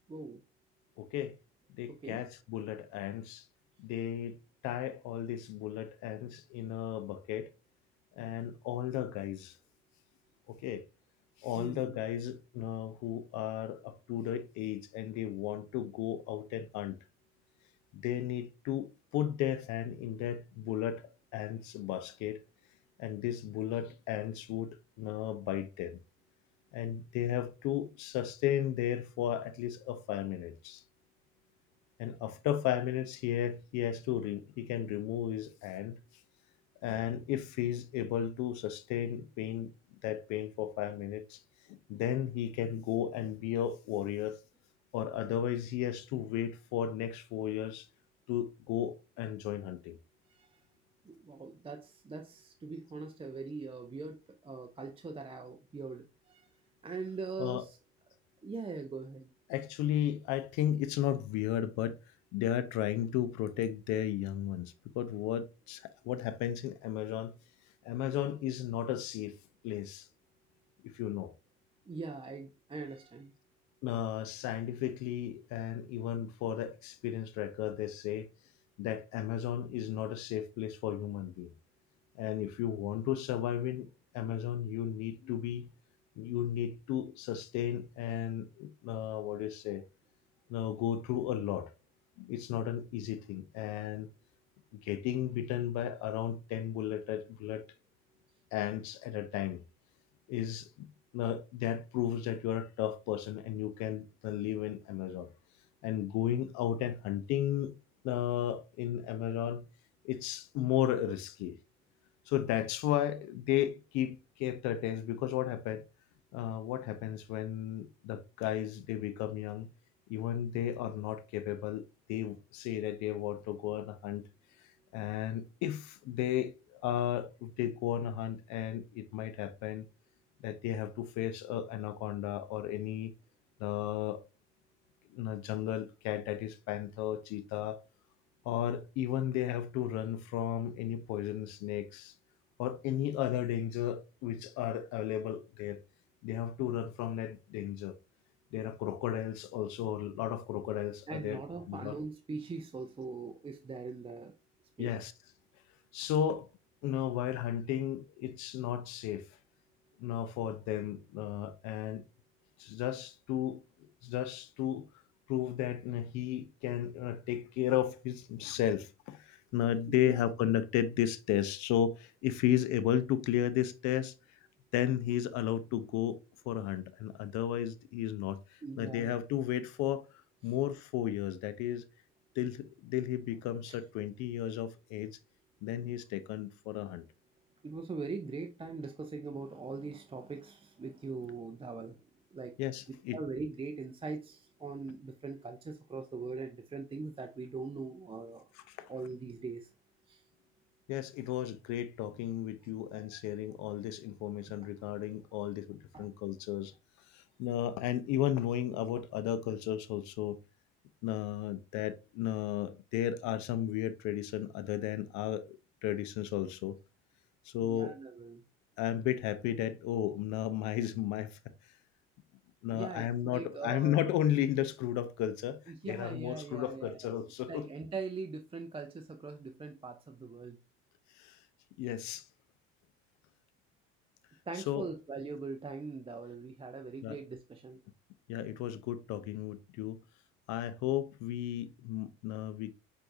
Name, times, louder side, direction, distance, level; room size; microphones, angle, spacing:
voice 1, 0.1-0.4 1.9-2.2 11.6-12.0 50.3-50.6 51.0-54.2 54.4-56.5 56.8-57.8 58.4-59.3 71.9-73.3 151.1-154.3 154.8-155.0 169.9-170.2 178.6-179.1 187.6-192.0 192.3-192.5 193.1-198.4 198.9-199.7 200.1-200.2 203.0-203.2 205.9-206.1 217.6-218.4 222.7-224.1 225.7-227.0 227.5-230.6 234.5-237.8, right 4 dB, 15° right, 0.5 m, -42 dB
voice 2, 1.0-1.4 1.8-3.5 3.8-4.4 4.6-7.5 8.2-9.6 10.5-10.8 11.4-17.0 17.9-22.4 23.0-26.0 26.7-30.8 32.0-36.0 36.8-39.7 40.0-41.4 41.7-44.4 44.9-47.9 48.3-50.0 57.4-57.6 59.5-62.0 62.3-67.4 67.8-69.4 69.6-70.1 70.8-71.3 73.8-78.3 78.8-81.5 82.2-83.9 84.1-85.7 86.2-89.8 90.5-91.7 92.2-94.1 94.8-97.6 98.5-99.6 100.3-100.9 101.1-105.3 105.8-107.8 108.0-109.7 110.0-111.6 112.3-115.8 116.3-119.7 120.1-124.2 124.9-129.9 130.4-133.1 133.6-134.2 135.1-137.8 138.5-142.1 142.6-145.8 146.2-147.9 148.5-151.4 151.7-152.0 154.8-155.1 155.9-156.5 156.8-159.2 160.0-162.0 162.6-163.6 164.0-164.8 165.3-174.1 174.7-176.2 176.5-180.1 180.4-181.9 182.4-185.2 185.6-187.0 192.6-193.2 198.7-198.9 200.9-206.7 207.1-210.4 211.0-216.8 217.5-217.9 218.8-221.4 222.6-227.7 231.2-231.4 231.8-232.2 234.6-234.9 237.0-237.1 238.3-240.0 240.5-242.7, left 11 dB, 60° left, 0.6 m, -34 dB
7.6 x 2.6 x 2.6 m
hypercardioid pair, 70°, 33 cm